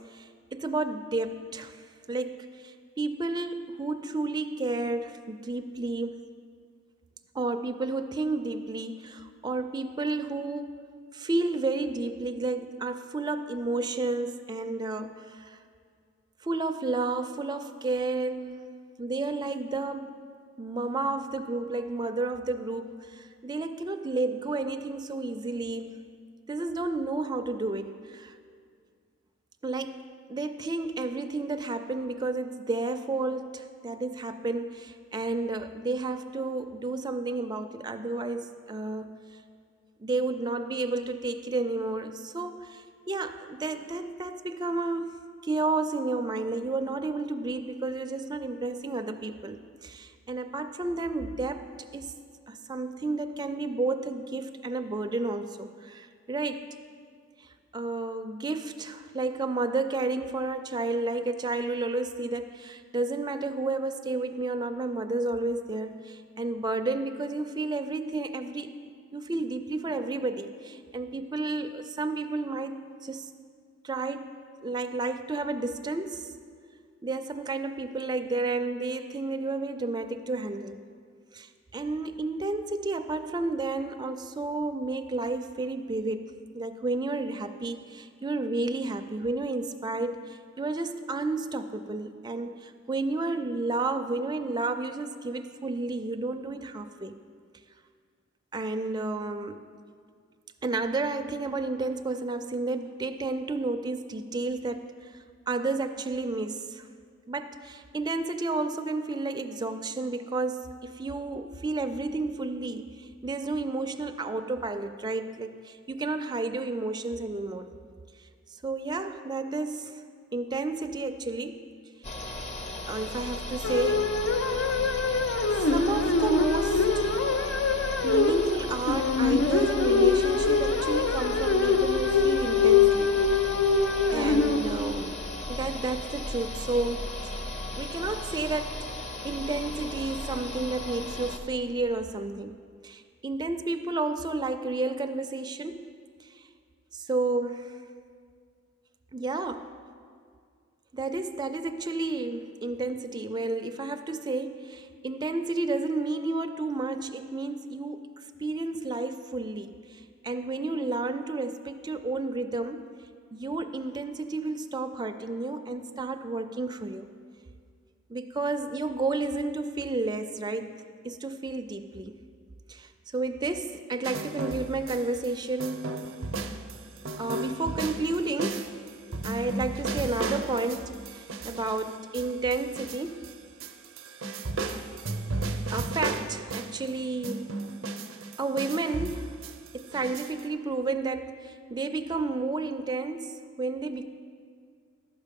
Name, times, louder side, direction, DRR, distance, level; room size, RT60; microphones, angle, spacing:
voice 1, 0.0-1.8 2.1-6.2 7.3-10.8 11.1-15.6 16.4-18.7 19.0-20.2 20.6-26.0 26.5-28.4 29.6-30.0 30.3-39.1 40.0-51.7 51.9-52.1 52.5-56.7 57.7-72.8 73.0-73.3 73.8-74.3 74.6-76.3 77.0-80.8 81.3-97.2 98.5-99.6 100.6-104.8 105.5-106.9 107.3-117.7 118.5-119.9 120.3-121.6 122.9-124.1 125.7-127.1 128.0-133.5 134.1-135.2 135.5-137.4 137.8-138.9 139.2-142.6 142.8-145.9 146.3-146.4 146.9-147.8 149.1-149.7 150.9-158.0 158.4-162.8 163.3-167.1 168.1-170.7 171.0-172.1 172.7-175.9 177.2-178.7 179.2-183.3 185.7-187.5 188.4-189.4 189.7-194.1, right 3 dB, 20° right, 7 dB, 0.4 m, -31 dB
sound 1, 122.0-141.4, left 1 dB, 35° left, 0.7 m, -36 dB
sound 2, 123.6-135.0, left 4 dB, 85° left, 0.6 m, -24 dB
sound 3, 174.0-175.3 175.6-183.3 183.6-186.9 187.2-190.4, right 2 dB, 80° right, 0.7 m, -34 dB
11.5 x 7.4 x 5.3 m, 2.1 s
head